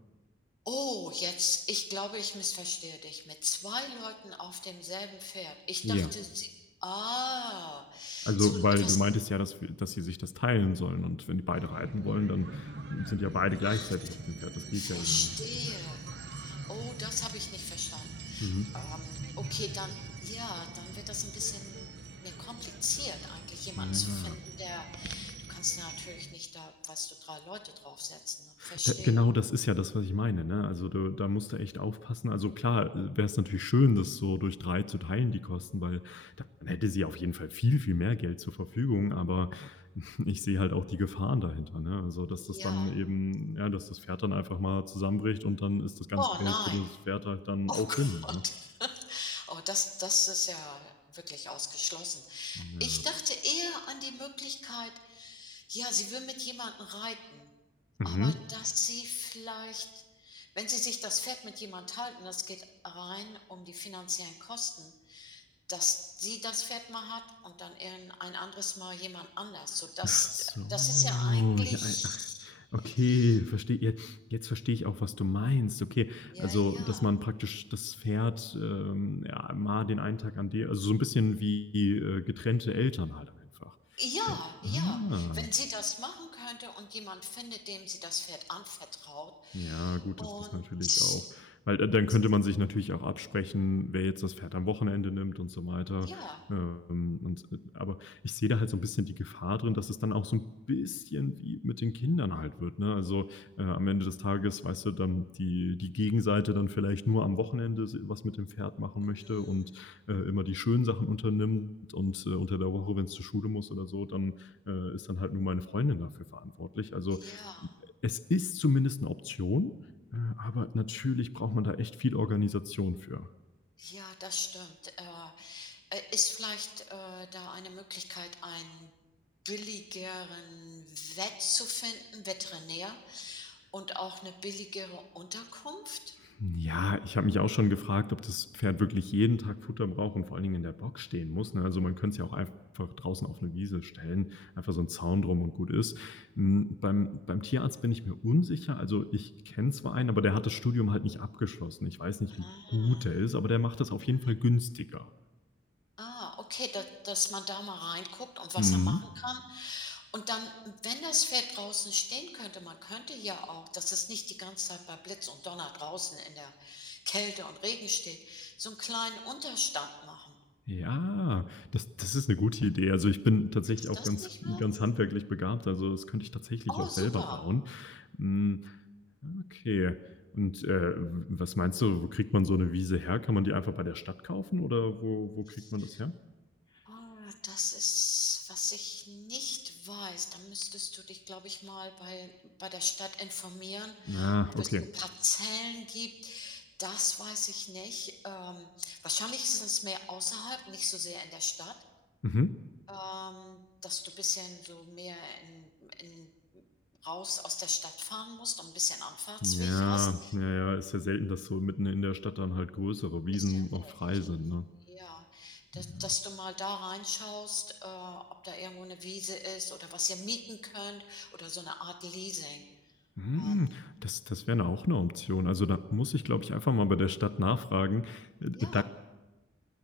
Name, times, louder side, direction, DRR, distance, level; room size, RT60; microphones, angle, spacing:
voice 1, 0.7-6.5 6.8-9.0 13.6-13.9 14.7-16.1 16.4-20.0 20.2-21.9 22.2-29.2 42.4-42.9 46.2-46.8 47.7-57.5 58.0-59.9 60.2-65.4 65.7-70.4 70.7-73.4 76.3-77.1 84.0-91.2 96.0-96.4 109.2-109.6 117.2-117.7 123.8-128.9 129.5-136.2 152.3-153.1 156.0-170.4 173.9-174.6 176.7-177.4 185.6-185.9 186.7-192.3 192.6-194.7 194.9-201.8 202.9-206.6 207.0-210.4 213.3-213.9 214.9-222.7 223.4-223.7 228.6-228.8, left 5 dB, 25° left, 6 dB, 1.9 m, -37 dB
voice 2, 8.3-15.3 18.4-18.7 23.8-24.3 28.6-48.4 52.6-53.0 58.0-58.3 70.0-72.2 72.6-83.3 83.6-83.7 84.3-84.4 84.6-85.5 89.5-91.2 91.7-117.7 118.0-119.7 120.1-123.3 136.4-142.5 142.7-155.1 158.6-159.0 170.7-178.8 179.2-180.0 180.3-186.1 194.1-194.9 202.2-202.6 209.4-214.7 215.7-216.0 223.2-228.8, left 3 dB, 85° left, 15 dB, 0.7 m, -31 dB
sound 1, 11.5-26.3, right 3 dB, 65° right, 1.0 m, -43 dB
22.5 x 20.0 x 7.6 m, 1.1 s
head